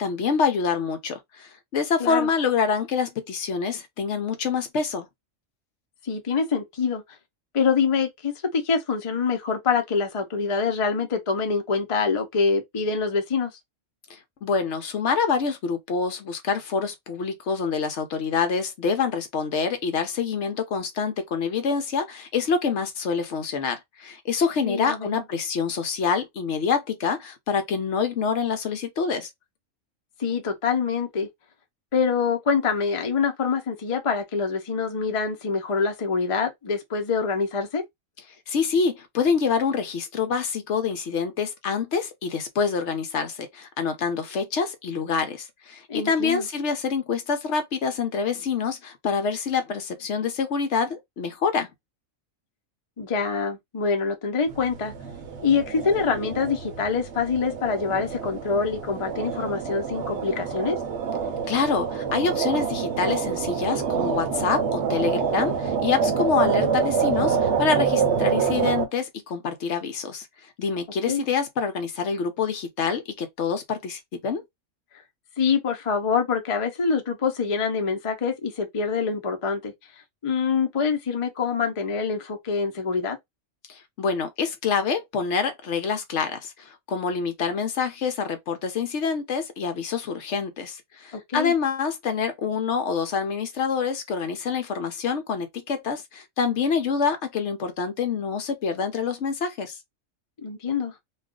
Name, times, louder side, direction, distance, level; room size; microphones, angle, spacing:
voice 1, 0.0-5.1 14.1-29.3 38.5-51.7 61.5-70.3 70.6-74.4 83.7-99.8, left 5 dB, 65° left, 0.9 m, -26 dB
voice 2, 2.0-2.3 6.0-7.0 7.5-13.5 24.6-25.2 30.2-31.3 31.9-37.8 45.9-46.5 53.0-54.9 55.4-60.8 71.1-71.2 75.4-79.7 80.2-83.2 91.3-91.5 100.4-100.9, left 5 dB, 35° left, 0.5 m, -25 dB
sound 1, 54.5-68.8, right 6 dB, 65° right, 0.9 m, -26 dB
2.4 x 2.3 x 3.6 m
omnidirectional pair, 1.4 m